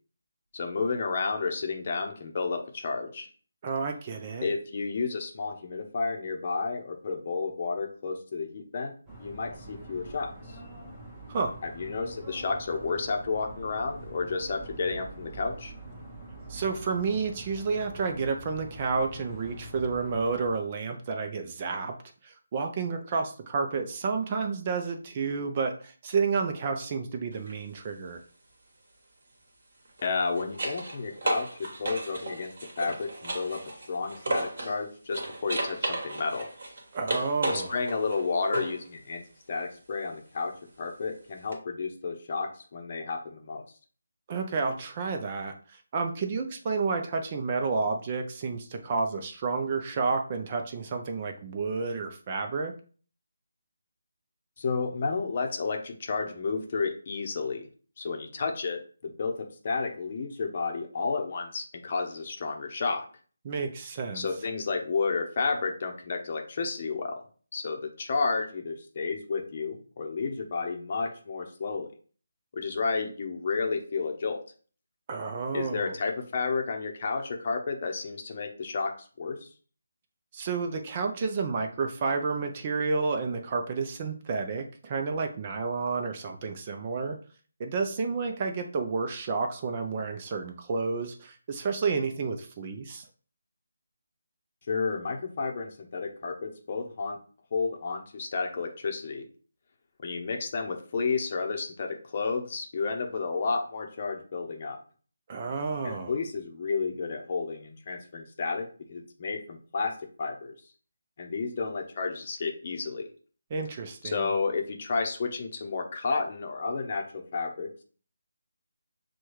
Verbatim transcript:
So moving around or sitting down can build up a charge. Oh, I get it. If you use a small humidifier nearby or put a bowl of water close to the heat vent, you might see fewer shocks. Huh. Have you noticed that the shocks are worse after walking around or just after getting up from the couch? So for me, it's usually after I get up from the couch and reach for the remote or a lamp that I get zapped. Walking across the carpet sometimes does it too, but sitting on the couch seems to be the main trigger. Yeah, when you get up from your couch, your clothes rubbing against the fabric can build up a strong static charge just before you touch something metal. So Oh, spraying a little water or using an anti-static spray on the couch or carpet can help reduce those shocks when they happen the most. okay, I'll try that. Um, could you explain why touching metal objects seems to cause a stronger shock than touching something like wood or fabric? So metal lets electric charge move through it easily. So when you touch it, the built-up static leaves your body all at once and causes a stronger shock. Makes So sense. things like wood or fabric don't conduct electricity well. So the charge either stays with you or leaves your body much more slowly, which is why you rarely feel a jolt. Is there a Oh. type of fabric on your couch or carpet that seems to make the shocks worse? So the couch is a microfiber material and the carpet is synthetic, kind of like nylon or something similar. It does seem like I get the worst shocks when I'm wearing certain clothes, especially anything with fleece. Sure, microfiber and synthetic carpets both haunt, hold onto static electricity. When you mix them with fleece or other synthetic clothes, you end up with a lot more charge building up. And Oh, fleece is really good at holding and transferring static because it's made from plastic fibers, and these don't let charges escape easily. interesting. So, if you try switching to more cotton or other natural fabrics,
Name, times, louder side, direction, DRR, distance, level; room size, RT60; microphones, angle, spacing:
voice 1, 0.5-3.3 4.4-10.6 11.6-15.7 30.0-32.5 32.8-33.6 33.9-36.5 37.5-39.2 39.5-43.6 54.6-57.7 58.0-63.0 64.1-67.2 67.5-71.9 72.5-74.4 75.5-79.4 94.7-97.2 97.5-99.2 100.0-104.8 105.8-110.5 111.2-113.1 114.1-117.8, left 4 dB, 40° left, 3 dB, 0.7 m, -31 dB
voice 2, 3.6-4.5 11.3-11.6 16.5-21.9 22.2-28.2 36.9-37.7 44.3-52.7 63.4-64.3 75.1-76.0 80.3-87.2 87.6-93.1 105.3-106.1 113.5-114.3, right 4 dB, 30° right, 4 dB, 0.5 m, -30 dB
sound 1, 9.1-20.5, right 2 dB, 10° right, 1.0 m, -45 dB
sound 2, 27.3-27.6 29.9-34.8 35.1-38.9 41.5-41.6, right 2 dB, 55° right, 1.3 m, -34 dB
6.2 x 2.3 x 3.0 m, 0.41 s
figure-of-eight pair, 160°, 0 cm